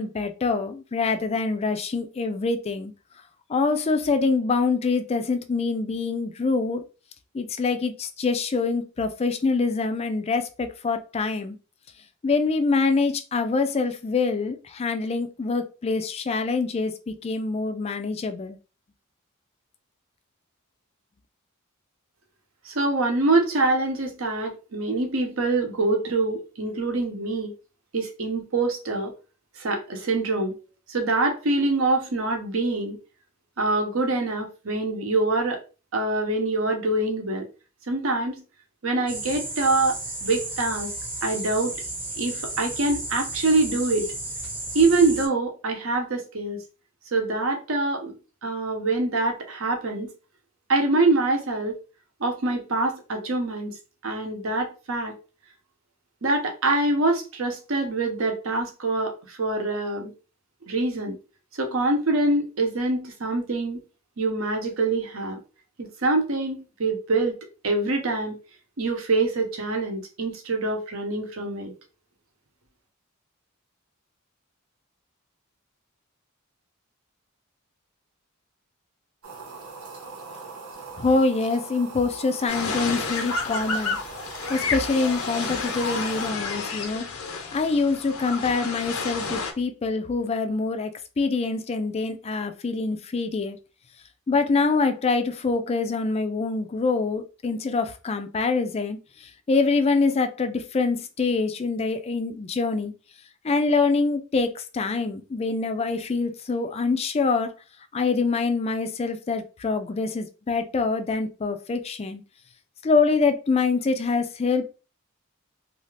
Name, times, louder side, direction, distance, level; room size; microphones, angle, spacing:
voice 1, 0.0-2.9 3.5-6.8 7.3-11.6 12.2-18.6 81.0-84.0 84.5-87.1 87.5-93.6 94.3-102.9 103.4-107.5 107.9-112.2 112.8-114.7, left 4 dB, 30° left, 0.3 m, -25 dB
voice 2, 22.6-27.5 27.9-29.1 29.6-30.5 30.9-33.0 33.6-35.6 35.9-37.5 37.9-38.4 38.8-40.9 41.2-41.7 42.2-44.0 44.7-46.6 47.1-48.1 48.4-50.1 50.7-51.8 52.2-53.8 54.0-55.1 56.2-60.1 60.7-61.2 61.5-63.8 64.2-65.4 65.8-67.4 67.6-68.4 68.8-71.7, right 2 dB, 65° right, 0.8 m, -25 dB
sound 1, 39.1-45.3, right 2 dB, 25° right, 0.8 m, -33 dB
sound 2, 79.2-86.3, right 4 dB, 90° right, 0.9 m, -41 dB
sound 3, 82.5-89.5, left 4 dB, 80° left, 0.6 m, -30 dB
2.7 x 2.4 x 3.2 m
head